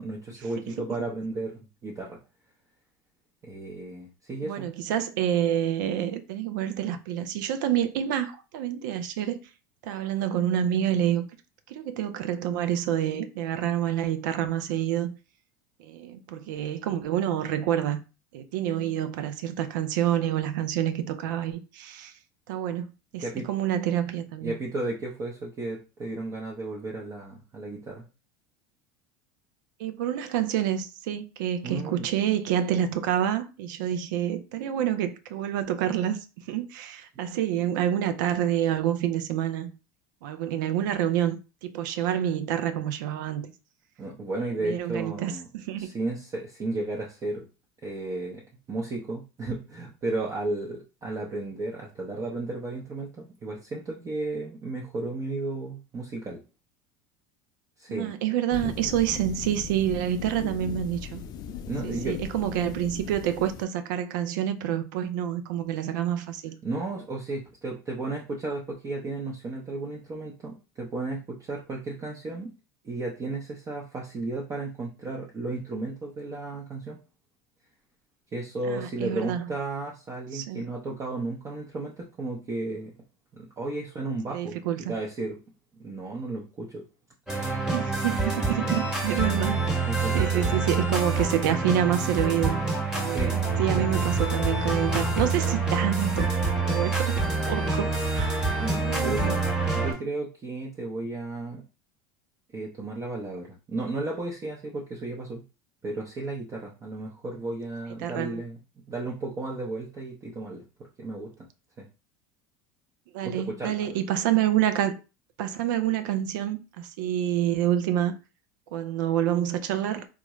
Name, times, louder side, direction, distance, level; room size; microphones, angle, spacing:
voice 1, 0.0-2.2 3.4-4.7 23.2-23.5 24.4-28.0 31.6-32.1 44.0-45.5 45.8-47.5 47.8-48.4 48.7-56.4 57.8-58.1 60.2-60.3 61.7-62.2 66.6-72.5 72.8-77.0 78.3-82.9 83.3-84.6 84.9-85.4 85.8-86.9 89.9-90.4 93.1-93.5 93.8-93.9 98.6-99.2 99.7-101.6 102.5-105.4 105.8-108.6 108.9-110.6 111.0-111.3 111.8-111.9 113.2-114.0, right 2 dB, 30° right, 0.7 m, -34 dB
voice 2, 4.4-9.4 9.8-11.2 11.7-15.1 15.8-18.0 18.3-22.1 22.5-24.6 29.8-36.2 36.5-39.7 40.2-43.5 44.6-45.9 57.9-61.2 61.8-66.5 78.7-79.5 80.3-80.7 84.3-84.9 87.7-89.9 90.1-92.6 92.9-96.3 96.6-99.4 108.0-108.4 113.1-115.0 115.4-118.1 118.7-120.1, right 11 dB, 85° right, 0.5 m, -28 dB
sound 1, 58.5-63.6, left 8 dB, 40° left, 0.4 m, -38 dB
sound 2, 87.3-99.9, right 3 dB, 5° right, 1.1 m, -26 dB
3.6 x 2.0 x 3.0 m
supercardioid pair, 125°, 10 cm